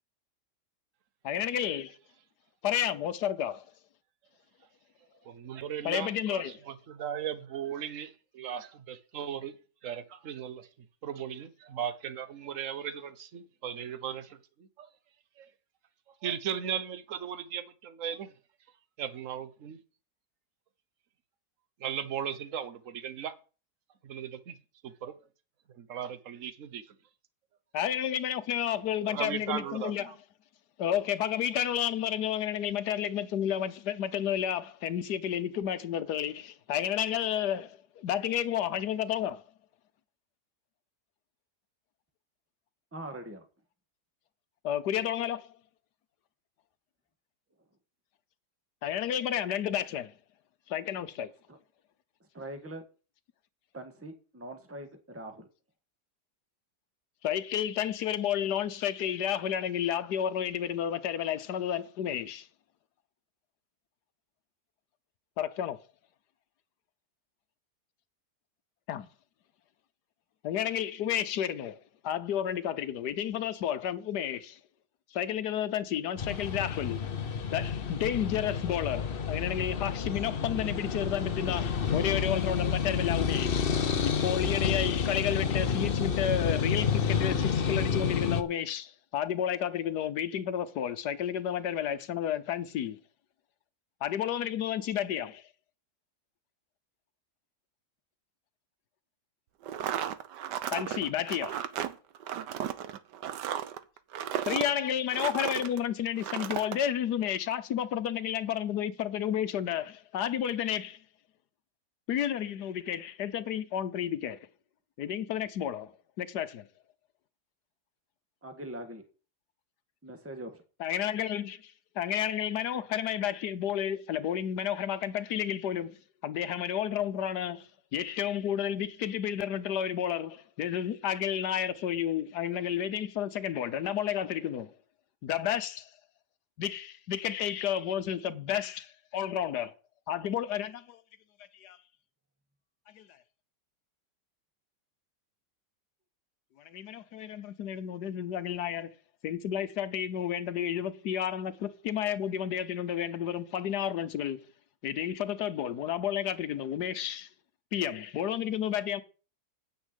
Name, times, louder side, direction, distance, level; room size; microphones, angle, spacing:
voice 1, 1.2-2.0 2.6-3.6 5.8-6.6 27.7-30.0 30.8-39.4 44.6-45.6 48.8-50.1 50.7-51.3 57.2-62.5 65.4-65.8 68.9-69.1 70.4-71.8 72.0-74.6 75.1-77.0 77.5-83.7 84.0-93.0 94.0-95.4 100.7-101.6 104.4-111.0 112.1-114.4 115.0-116.7 120.8-126.0 126.2-134.7 135.2-135.9 136.6-139.7 140.1-141.0 141.5-141.8 142.9-143.1 146.6-148.9 149.2-154.4 154.8-157.3 157.7-159.0, left 10 dB, 75° left, 1.5 m, -31 dB
voice 2, 5.2-9.5 9.8-10.7 11.0-14.9 15.4-15.5 16.2-18.3 19.0-19.8 21.8-23.3 24.0-24.6 24.8-25.1 25.7-26.9 29.1-30.2, right 9 dB, 55° right, 1.3 m, -37 dB
voice 3, 42.9-43.4 51.5-51.6 52.3-52.8 53.7-55.5 118.4-119.0 120.0-120.6, right 1 dB, 10° right, 1.5 m, -42 dB
sound 1, 76.2-88.4, left 6 dB, 45° left, 0.8 m, -29 dB
sound 2, 99.6-105.8 106.2-106.8, right 10 dB, 85° right, 1.5 m, -34 dB
9.6 x 5.7 x 8.2 m
omnidirectional pair, 1.8 m